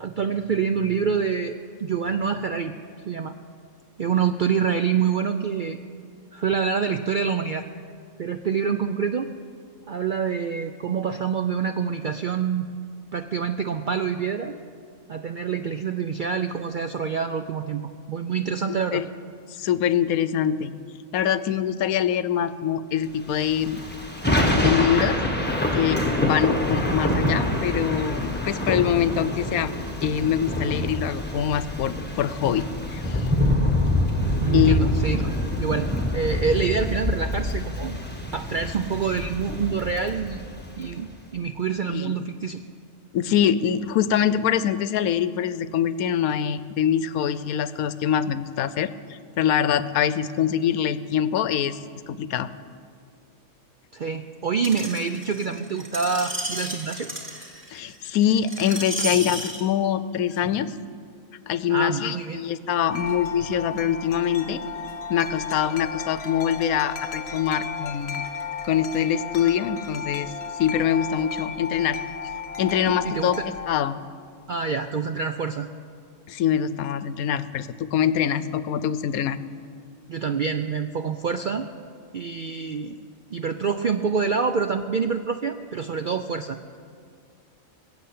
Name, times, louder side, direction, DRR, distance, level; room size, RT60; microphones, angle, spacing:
voice 1, 0.0-2.7 3.1-3.3 4.0-5.8 6.3-7.7 8.2-9.3 9.9-12.7 13.1-14.6 15.1-19.0 34.4-38.0 38.3-40.5 40.8-42.6 53.9-57.1 61.7-62.4 72.9-73.4 74.5-75.7 80.1-81.7 82.1-83.0 83.3-86.6, right 6 dB, 65° right, 8 dB, 0.4 m, -26 dB
voice 2, 18.7-19.1 19.5-20.7 21.1-23.8 24.5-25.2 25.7-29.7 30.0-33.2 34.5-34.8 41.9-42.2 43.1-48.9 49.4-51.8 52.1-52.5 57.7-60.7 61.5-64.6 65.1-68.2 68.6-72.0 72.6-73.4 73.7-74.0 76.3-79.4, left 9 dB, 80° left, 14 dB, 1.1 m, -24 dB
Thunder / Rain, 23.4-40.9, left 1 dB, 5° left, 1.5 m, -26 dB
Screech, 54.6-59.6 60.3-60.4, right 1 dB, 10° right, 2.0 m, -33 dB
Wind chime, 62.9-73.7, left 6 dB, 50° left, 1.1 m, -34 dB
20.5 x 7.9 x 8.6 m, 2.2 s
omnidirectional pair, 1.5 m